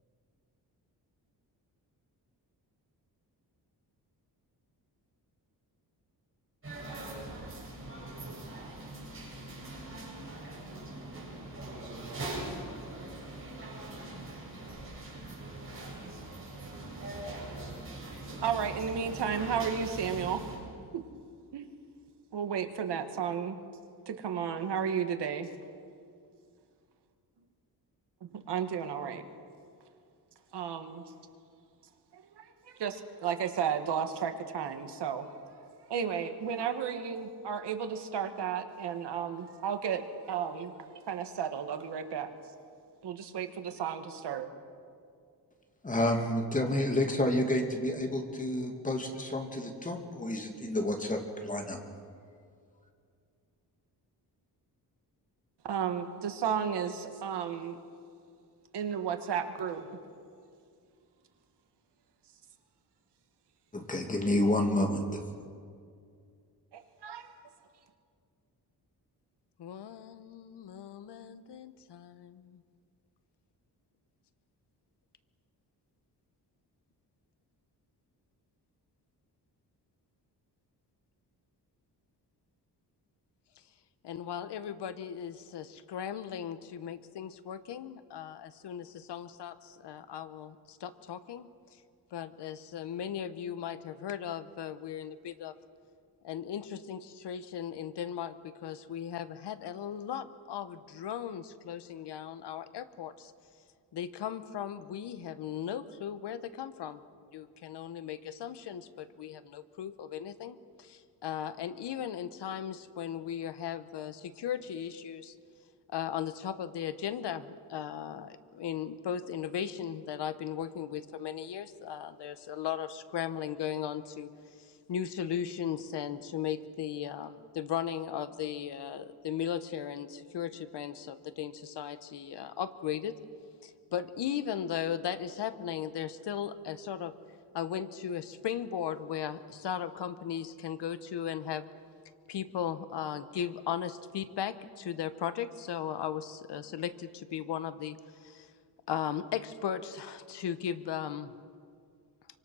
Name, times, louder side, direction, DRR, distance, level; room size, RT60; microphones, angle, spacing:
sound 1, 6.6-20.6, right 2 dB, 30° right, 7.7 m, -42 dB
voice 1, 18.4-20.4 20.9-21.1 21.5-21.7 22.3-23.6 24.1-25.5 28.3-29.2 30.5-31.0 32.1-35.3 35.9-40.7 41.1-42.3 43.0-44.5 55.6-57.8 58.7-59.9 66.7-67.4, right 7 dB, 85° right, 7 dB, 2.0 m, -33 dB
voice 2, 45.8-51.8 63.7-65.2, left 1 dB, 20° left, 3 dB, 2.5 m, -30 dB
voice 3, 69.6-72.6 84.0-91.5 92.1-95.5 96.2-103.3 103.9-107.0 107.3-115.3 115.9-124.3 124.9-133.1 133.6-137.1 137.5-141.6 142.3-148.0 148.2-148.5 148.9-151.3, left 9 dB, 90° left, 12 dB, 1.1 m, -37 dB
26.5 x 25.0 x 6.3 m, 2.3 s
wide cardioid pair, 165°, 40 cm